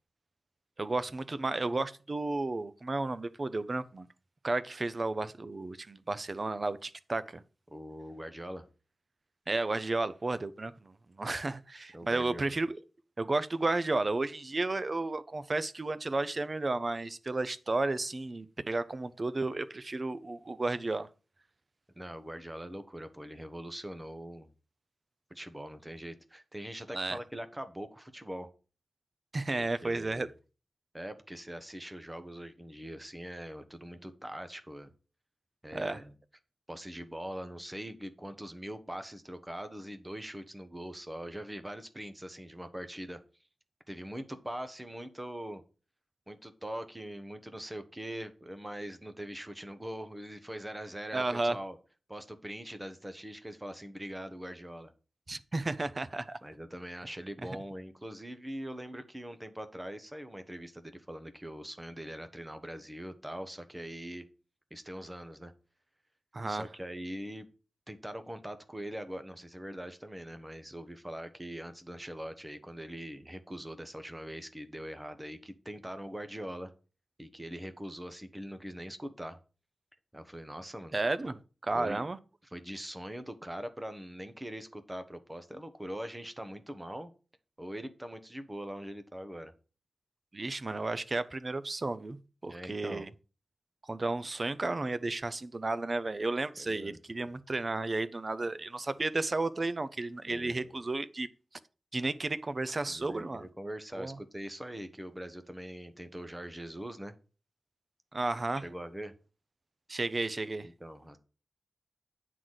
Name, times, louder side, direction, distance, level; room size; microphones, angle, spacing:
voice 1, 0.8-4.1 4.4-7.4 9.5-12.8 13.2-21.1 26.9-27.2 29.3-30.3 35.7-36.0 51.1-51.6 55.3-56.4 66.3-66.7 80.9-82.2 90.3-92.2 92.4-93.1 93.8-101.3 101.9-103.5 103.9-104.2 108.1-108.6 109.9-110.7, right 2 dB, 35° right, 0.6 m, -33 dB
voice 2, 7.7-8.6 11.9-12.5 22.0-24.5 25.3-28.5 29.6-30.3 30.9-34.9 35.6-36.1 36.7-43.2 43.9-45.6 46.3-51.8 52.1-54.9 56.4-64.2 64.7-65.5 66.5-67.5 67.9-76.7 77.2-79.4 80.1-81.0 81.2-81.3 81.7-82.0 82.5-87.1 87.6-89.5 92.4-93.1 96.6-97.0 100.2-100.8 102.9-107.1 108.5-109.1 110.6-111.2, equal, 10° right, 0.9 m, -42 dB
9.1 x 4.0 x 6.4 m
wide cardioid pair, 130°, 0 cm